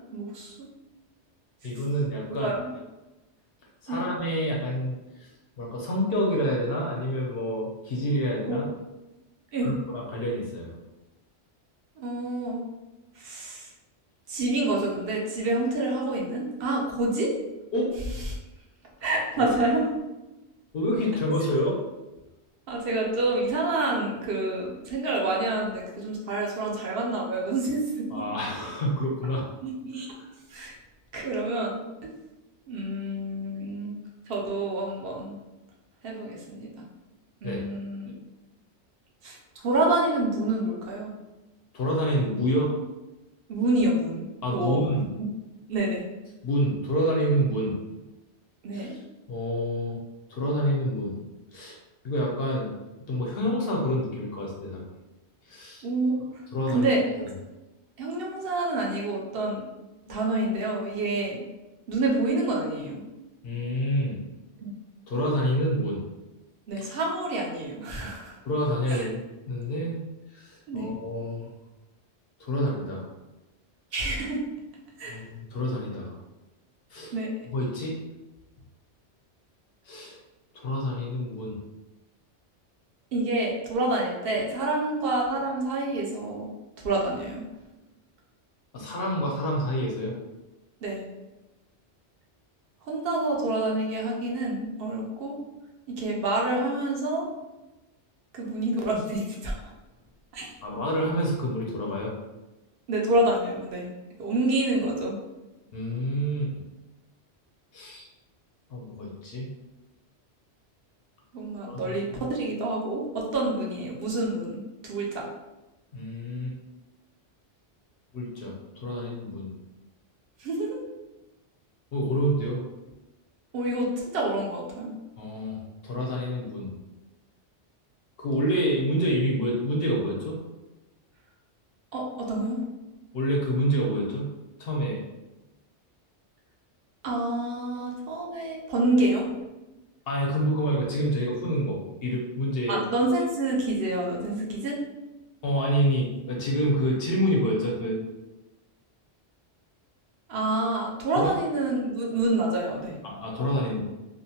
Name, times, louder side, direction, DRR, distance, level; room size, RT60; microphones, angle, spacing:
voice 1, 0.1-0.7 2.4-2.7 3.9-4.0 8.5-8.7 9.5-9.7 12.0-12.6 13.2-13.7 14.3-17.3 18.3-18.4 19.0-19.8 22.7-28.2 29.6-30.1 30.5-30.7 31.1-31.8 32.7-33.9 34.3-35.4 36.0-36.9 37.4-38.2 39.2-39.4 39.6-41.1 43.5-44.3 44.5-44.8 45.7-46.0 48.6-48.9 55.8-56.2 56.7-57.1 58.0-59.6 60.1-61.4 61.9-63.0 64.6-64.7 66.7-68.4 68.9-69.1 70.7-70.9 73.9-74.4 75.0-75.2 77.1-77.3 83.1-86.5 86.8-87.4 90.8-91.0 92.9-95.4 95.9-97.3 98.3-99.6 100.3-100.5 102.9-103.9 104.2-105.2 111.3-115.3 120.4-120.8 123.5-124.9 131.9-132.6 137.0-139.3 142.7-144.8 150.3-153.0, right 2 dB, 60° right, -1 dB, 0.8 m, -28 dB
voice 2, 1.6-2.5 3.8-5.3 5.6-8.7 9.6-10.7 17.7-17.9 19.4-19.5 20.7-21.8 28.1-29.4 37.4-37.6 41.7-42.8 44.4-45.1 46.4-47.8 48.7-48.9 49.3-50.0 50.3-51.2 51.5-51.8 52.0-52.7 53.1-54.8 55.5-55.8 56.5-57.2 60.0-60.2 63.4-64.2 65.1-66.0 66.8-67.0 68.4-69.2 69.5-70.0 70.3-71.5 72.4-73.0 75.1-76.1 76.9-77.1 77.5-78.0 79.9-80.2 80.5-81.6 88.7-90.1 100.6-102.1 105.7-106.6 107.7-108.1 108.7-109.5 111.7-112.0 115.9-116.5 118.1-119.5 121.9-122.6 125.2-126.8 128.2-130.4 133.1-134.3 134.6-135.0 140.1-142.8 145.4-148.0 151.1-151.3 153.0-153.8, equal, 60° left, -2 dB, 0.9 m, -27 dB
2.7 x 2.1 x 2.8 m, 1.0 s
omnidirectional pair, 1.2 m